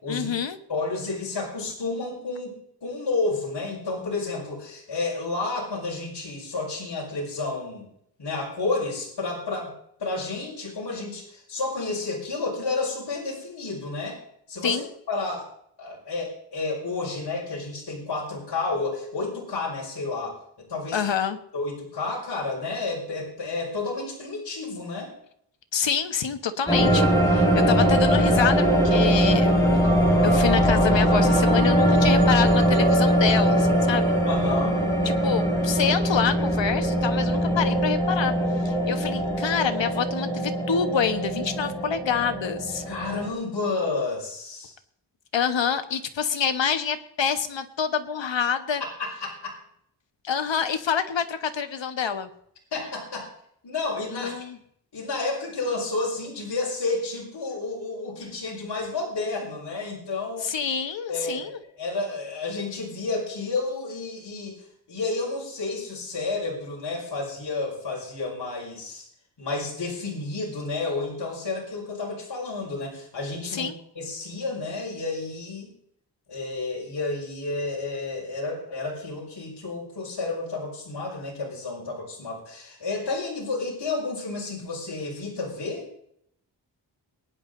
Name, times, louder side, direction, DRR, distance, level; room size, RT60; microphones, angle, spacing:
voice 1, 0.1-0.6 14.6-14.9 20.9-21.4 25.7-29.6 30.2-34.1 35.0-38.3 38.6-42.8 45.3-48.8 50.2-52.3 54.1-54.6 60.4-61.6 73.5-73.7, left 7 dB, 80° left, 8 dB, 1.5 m, -27 dB
voice 2, 0.7-7.9 8.2-9.7 10.0-14.2 14.5-14.8 15.1-15.5 15.8-21.0 21.5-25.1 34.3-34.8 42.9-44.7 49.0-49.5 52.7-53.3 53.6-54.4 54.9-60.5 61.1-64.6 64.9-69.1 69.4-73.7 74.0-75.7 76.3-85.9, left 3 dB, 65° left, -3 dB, 5.6 m, -31 dB
sound 1, 26.7-43.3, equal, 10° left, 6.0 m, -21 dB
22.5 x 10.0 x 4.0 m, 0.71 s
wide cardioid pair, 110°, 44 cm